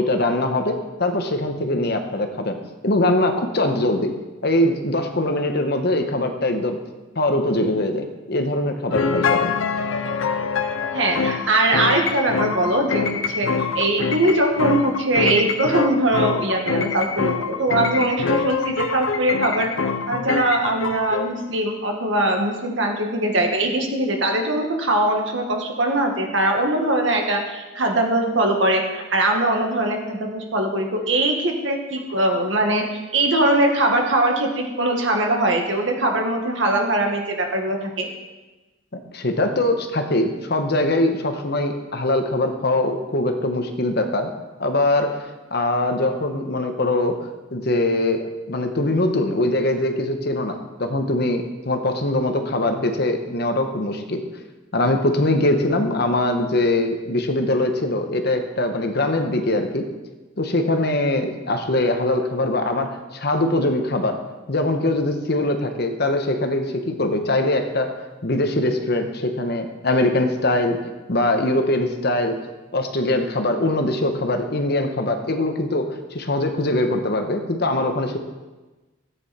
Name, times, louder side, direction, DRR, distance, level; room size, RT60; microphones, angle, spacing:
voice 1, 0.0-2.6 2.8-4.1 4.4-6.8 7.1-9.5 38.9-44.3 44.6-45.2 45.5-47.2 47.5-54.2 54.7-59.9 60.4-64.2 64.5-67.9 68.2-70.8 71.1-72.4 72.7-78.2, left 1 dB, 55° left, 5 dB, 1.1 m, -22 dB
sound 1, 8.9-21.3, left 5 dB, 90° left, 0.7 m, -25 dB
voice 2, 10.9-13.1 13.3-13.5 13.8-19.7 20.1-32.9 33.1-38.1, right 1 dB, 70° right, 2 dB, 1.8 m, -21 dB
14.0 x 8.8 x 4.3 m, 1.2 s
head